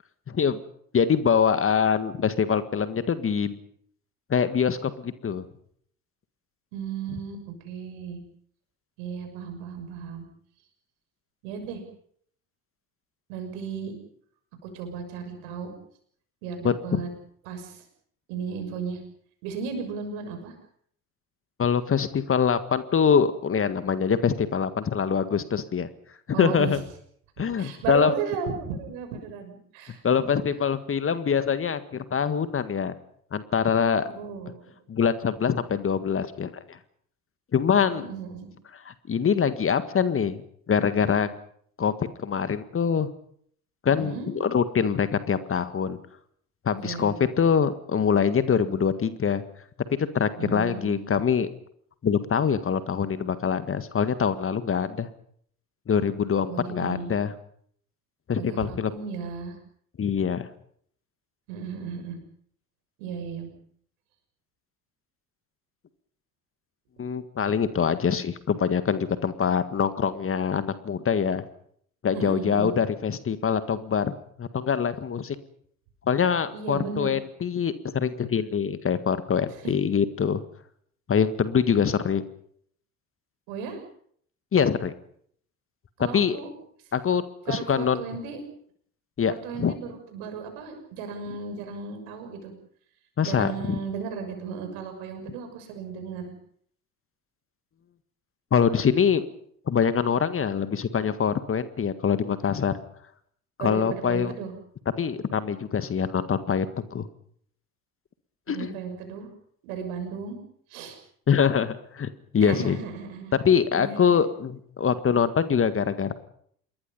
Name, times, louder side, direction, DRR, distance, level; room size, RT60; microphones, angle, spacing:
voice 1, 0.3-0.6 0.9-3.6 4.3-5.4 16.6-17.0 21.6-25.9 26.4-26.8 27.4-28.1 30.0-32.9 33.3-34.1 34.9-36.8 37.5-38.0 38.9-40.4 40.7-41.3 41.8-41.9 42.2-43.1 43.8-46.0 46.7-49.4 50.0-51.5 52.0-55.1 55.9-57.3 58.3-58.9 60.0-60.5 67.0-71.4 72.0-74.1 74.4-75.4 76.1-80.4 81.1-82.2 84.5-84.9 86.1-86.4 86.9-88.0 89.2-89.7 93.2-93.8 98.5-99.2 99.7-102.8 103.6-104.3 105.0-107.1 108.5-108.7 111.3-112.8 113.4-116.1, left 7 dB, 30° left, 12 dB, 1.7 m, -24 dB
voice 2, 6.7-8.2 9.0-10.3 11.4-11.8 13.3-13.9 14.6-15.7 16.4-17.1 17.4-17.8 18.3-19.0 19.4-20.6 26.3-26.8 27.6-30.3 34.2-34.7 37.9-38.5 43.9-44.3 46.8-47.1 50.4-51.0 56.5-57.1 58.4-59.6 61.5-62.2 63.0-63.5 72.1-72.7 76.5-77.2 79.5-79.7 83.5-83.8 86.0-86.5 87.5-88.4 89.4-92.5 93.2-96.3 103.6-104.5 108.5-109.3 109.6-110.4 110.7-111.0 112.4-113.4 113.7-114.2, right 6 dB, 65° right, 6 dB, 6.4 m, -35 dB
27.5 x 22.0 x 5.5 m, 0.64 s
figure-of-eight pair, 60°, 45 cm